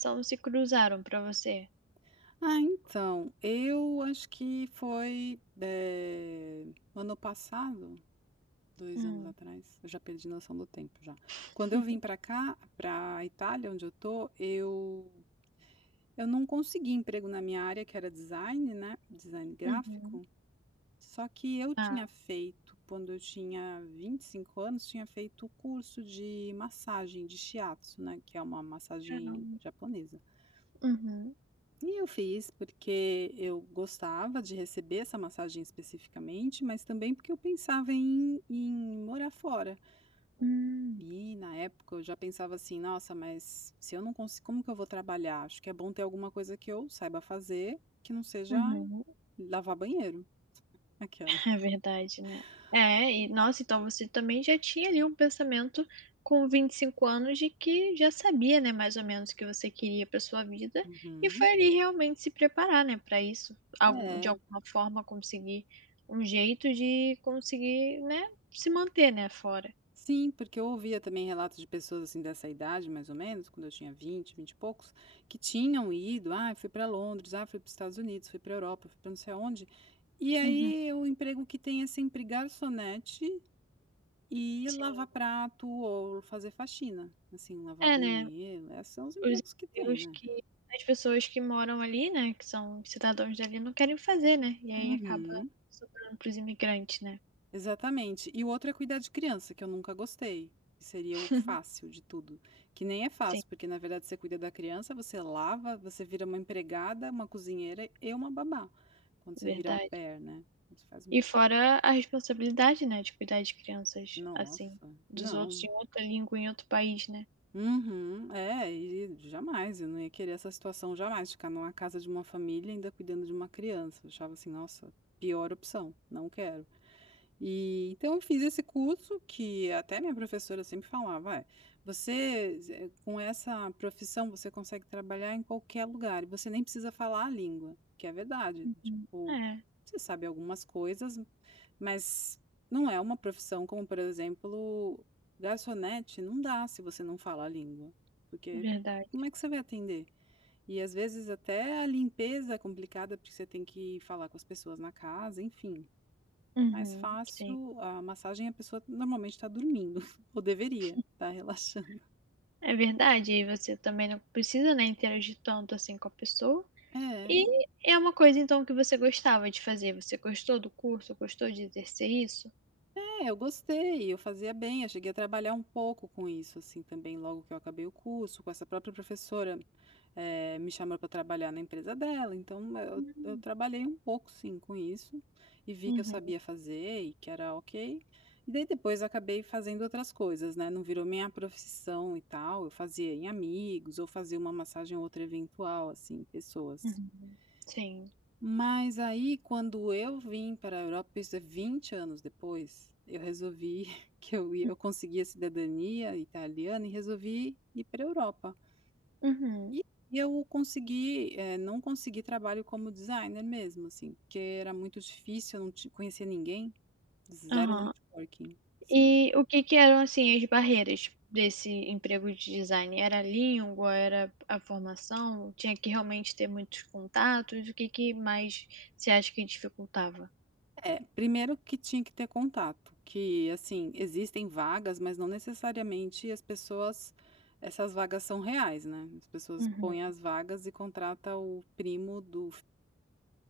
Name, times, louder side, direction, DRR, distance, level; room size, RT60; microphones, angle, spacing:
voice 1, 0.0-1.7 9.0-9.3 11.3-11.8 19.6-20.2 21.8-22.0 29.1-29.6 30.8-31.3 40.4-41.0 48.5-49.0 51.3-52.4 52.7-56.0 56.3-63.5 63.8-65.6 66.1-69.7 80.4-80.7 84.8-85.0 87.8-88.3 89.2-89.4 89.7-90.4 90.7-95.4 95.9-97.2 101.1-101.6 103.3-103.4 109.4-109.9 111.1-114.8 115.1-117.2 138.6-139.6 148.5-149.0 156.6-157.1 157.4-157.6 162.6-166.6 167.3-172.4 183.0-183.4 185.9-186.2 196.8-197.4 197.7-198.1 209.2-209.8 217.5-217.9 218.9-230.3 239.6-239.9, right 3 dB, 80° right, 2.5 m, -29 dB
voice 2, 2.2-8.0 8.8-15.2 16.2-19.9 20.1-20.3 21.2-29.5 29.8-30.2 31.8-39.8 41.0-47.8 48.1-48.9 49.4-50.3 51.0-51.4 52.2-52.7 60.8-61.5 63.9-64.4 70.1-79.9 80.2-83.4 84.3-87.1 87.4-89.4 89.8-90.2 94.8-95.5 97.5-100.5 100.8-108.7 109.3-110.4 110.9-111.1 114.2-115.7 117.5-124.9 125.2-138.8 139.1-139.4 139.9-142.3 142.7-145.0 145.4-147.9 148.4-148.7 149.1-150.1 150.7-155.9 156.7-162.0 166.9-167.4 173.0-188.0 188.5-196.8 198.4-202.7 203.1-208.5 209.7-209.8 210.1-216.7 217.3-218.6 219.0-219.2 230.8-232.7 233.1-237.1 237.6-242.6, right 1 dB, 30° right, 2.5 m, -37 dB
open air
head